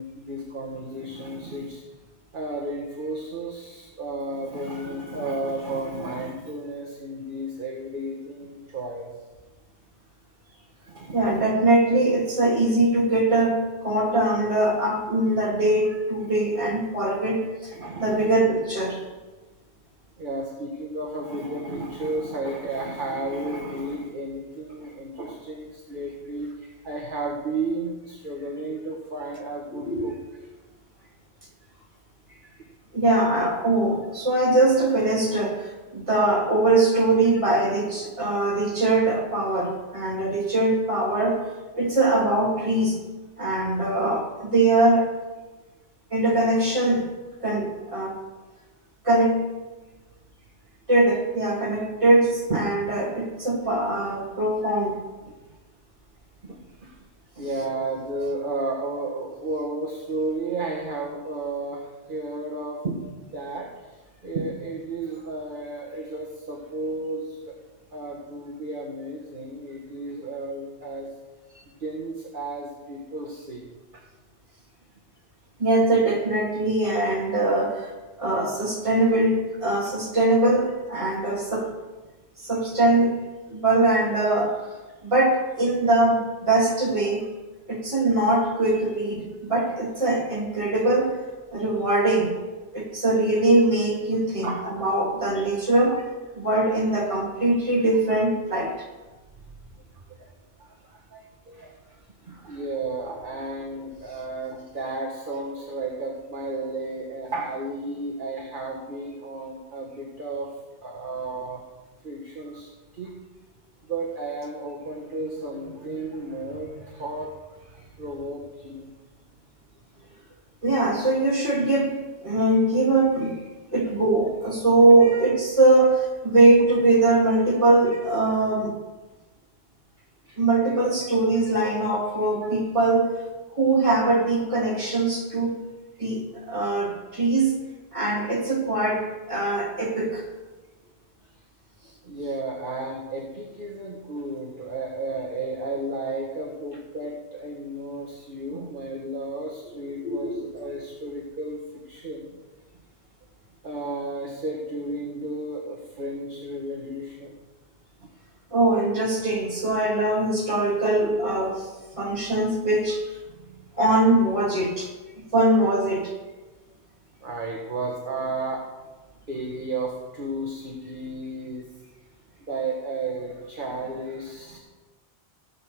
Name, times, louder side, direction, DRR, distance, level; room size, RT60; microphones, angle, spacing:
voice 1, 0.0-1.8 2.3-9.1 10.4-11.4 15.8-16.3 17.7-18.3 20.2-30.5 32.3-32.7 44.8-44.9 50.4-50.7 52.5-52.8 54.6-54.7 55.2-55.3 56.4-57.0 57.4-67.5 67.9-71.1 71.6-74.0 93.7-93.8 94.4-94.6 95.3-95.4 95.9-96.0 99.7-100.3 100.6-101.8 102.3-111.6 112.0-113.1 113.9-118.9 125.0-125.2 130.2-130.4 132.4-132.5 136.6-136.7 139.4-139.5 142.0-152.4 153.6-157.4 158.0-158.1 161.9-162.0 162.9-163.0 163.3-163.7 167.2-168.6 169.3-171.7 172.5-174.6, right 2 dB, 50° right, -2 dB, 1.6 m, -33 dB
voice 2, 11.1-19.0 29.8-30.1 32.9-41.4 41.7-43.0 43.4-45.0 46.1-47.1 47.4-48.2 49.0-49.4 50.9-55.0 75.6-77.9 78.2-81.7 82.4-83.2 83.5-84.6 85.0-87.3 87.7-91.1 91.5-92.3 92.7-94.5 94.8-96.0 96.4-98.9 120.6-123.4 123.7-128.8 130.4-133.1 133.5-135.6 136.0-137.6 137.9-140.2 150.0-150.5 158.5-161.7 162.0-163.2 163.8-164.9 165.3-166.1, right 2 dB, 30° right, -3 dB, 3.1 m, -22 dB
17.0 x 7.1 x 6.1 m, 1.2 s
omnidirectional pair, 1.1 m